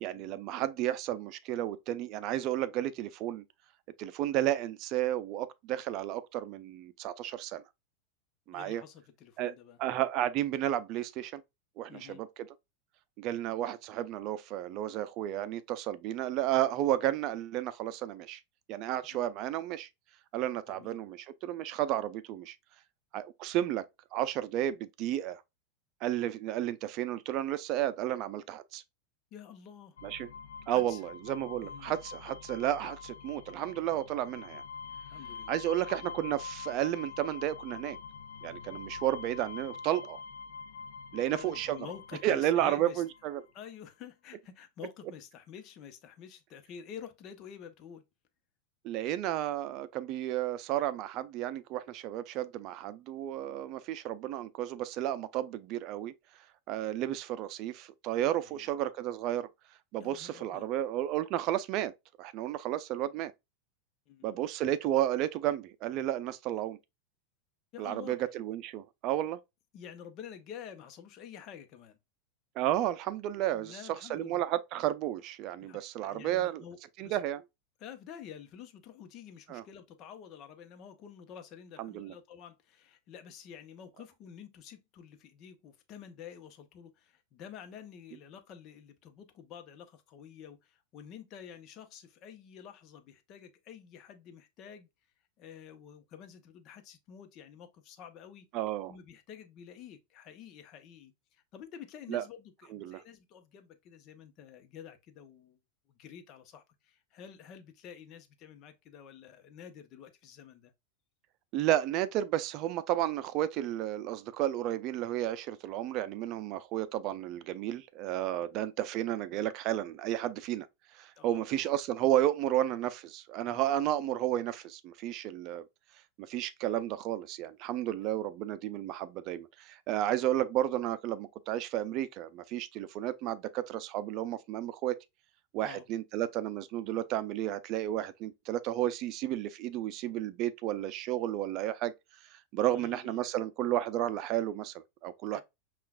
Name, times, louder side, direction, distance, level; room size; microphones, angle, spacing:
voice 1, 0.0-3.4 4.0-7.6 8.5-8.8 9.4-9.5 9.8-11.4 11.8-12.5 13.2-18.4 18.7-19.9 20.3-22.6 23.1-23.8 24.1-25.4 26.0-28.8 30.0-30.3 30.7-34.6 35.5-38.0 38.4-40.2 41.1-41.9 42.2-43.4 48.8-56.1 56.7-59.5 59.9-61.9 62.2-63.3 64.2-66.8 67.8-69.4 72.6-76.6 77.0-77.4 79.5-79.6 81.8-82.1 98.5-98.9 102.1-102.2 102.7-103.0 111.5-120.7 120.9-125.7 126.2-135.0 135.5-141.9 142.3-145.4, right 13 dB, 50° right, 0.5 m, -32 dB
voice 2, 8.5-9.8 11.9-12.2 19.1-19.3 20.7-21.0 29.3-30.0 30.7-31.0 31.6-32.0 35.1-35.6 41.2-43.0 43.5-48.0 58.4-58.7 60.0-60.7 64.1-64.2 67.7-68.2 69.7-72.0 73.5-74.4 75.6-77.2 77.8-94.9 95.4-98.5 98.9-105.6 105.9-110.7 121.2-121.5 123.5-123.8 135.6-135.9 142.7-143.2 145.3-145.4, left 8 dB, 45° left, 0.9 m, -49 dB
sound 1, 30.0-43.4, left 5 dB, 85° left, 0.4 m, -45 dB
5.6 x 2.5 x 2.3 m
hypercardioid pair, 115°, 0 cm